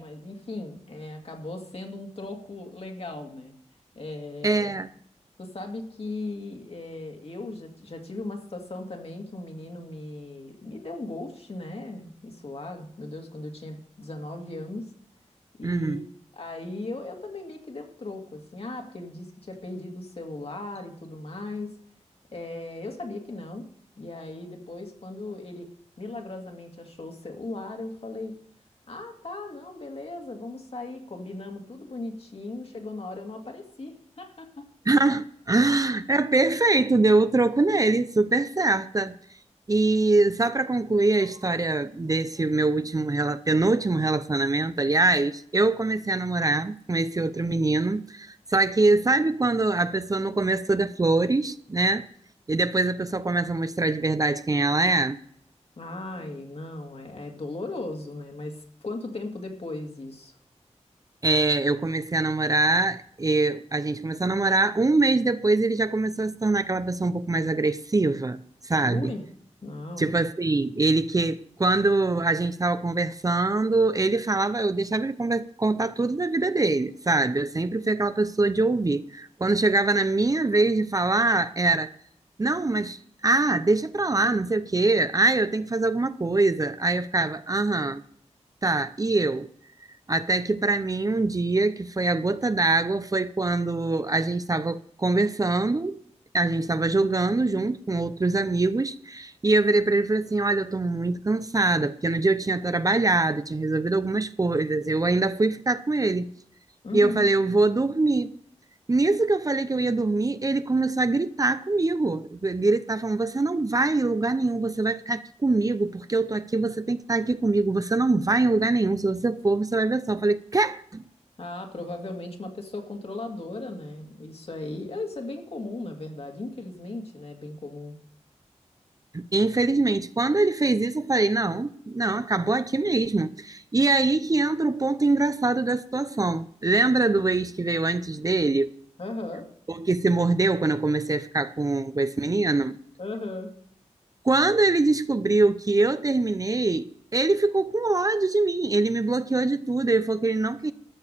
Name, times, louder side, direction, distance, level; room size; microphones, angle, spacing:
voice 1, 0.0-3.5 3.9-4.7 5.4-14.9 15.5-16.0 16.3-21.8 22.3-23.7 24.0-25.7 26.0-28.4 28.9-34.7 55.8-60.4 68.8-69.2 69.6-70.1 106.8-107.3 121.4-127.9 139.0-139.5 143.0-143.5, left 2 dB, 55° left, 2.2 m, -37 dB
voice 2, 4.4-4.9 15.6-16.1 34.9-39.2 39.7-52.1 52.5-55.2 61.2-69.1 70.0-81.9 82.4-88.0 88.6-89.5 90.1-96.0 96.3-106.3 106.9-108.3 108.9-121.0 129.1-138.7 139.7-142.8 144.2-150.7, right 2 dB, 30° right, 0.6 m, -23 dB
13.0 x 7.0 x 6.7 m
wide cardioid pair, 70°, 12 cm